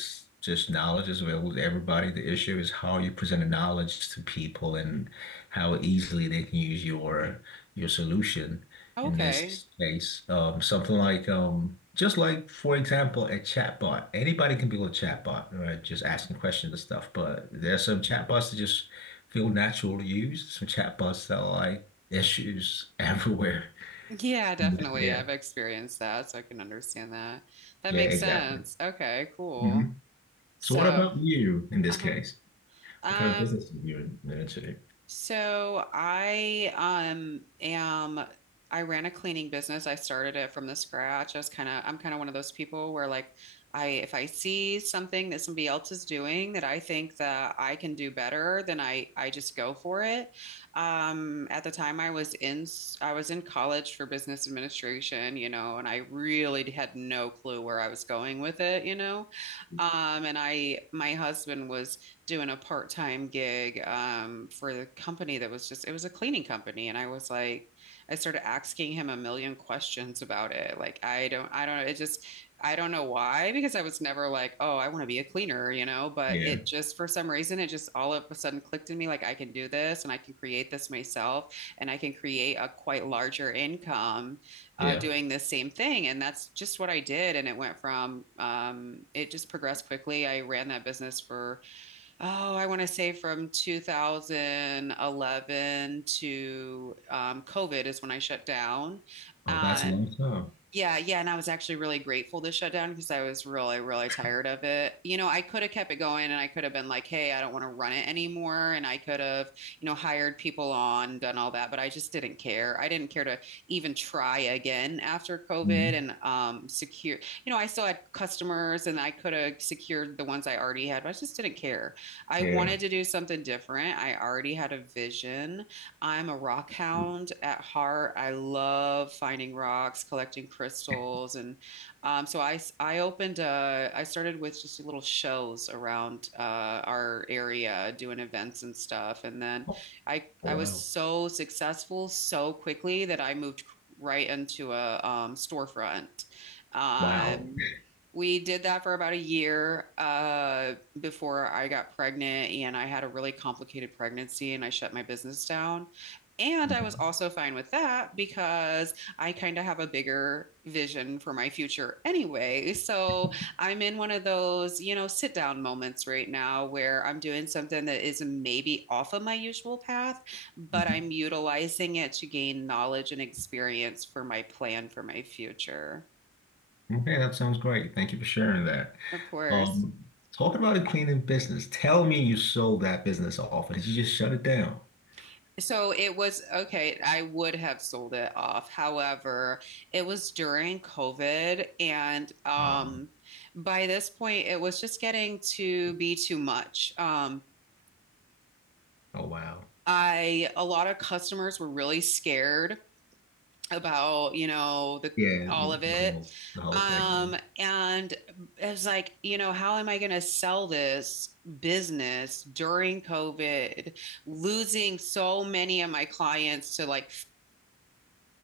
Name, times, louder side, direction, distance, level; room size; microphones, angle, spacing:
voice 1, 0.0-21.8 22.1-24.1 24.6-25.2 27.9-28.6 29.6-29.9 30.6-32.3 32.8-34.8 59.7-59.8 76.3-76.6 84.8-85.1 99.5-100.5 104.1-104.2 115.6-115.9 122.4-122.7 126.9-127.1 139.7-139.8 140.4-140.8 147.0-147.8 170.7-170.8 176.9-179.9 180.3-184.8 192.6-192.9 199.1-199.7 205.2-206.2 206.6-207.3, left 2 dB, 50° left, 0.8 m, -29 dB
voice 2, 9.0-9.6 24.1-29.8 30.6-31.1 31.9-32.2 33.0-33.6 35.1-38.4 38.7-78.6 78.9-100.0 100.7-140.2 140.5-147.6 148.1-176.0 179.1-179.7 185.2-197.4 199.9-202.8 203.7-205.0 205.5-217.2, right 5 dB, 30° right, 0.4 m, -32 dB
10.5 x 6.5 x 3.1 m
head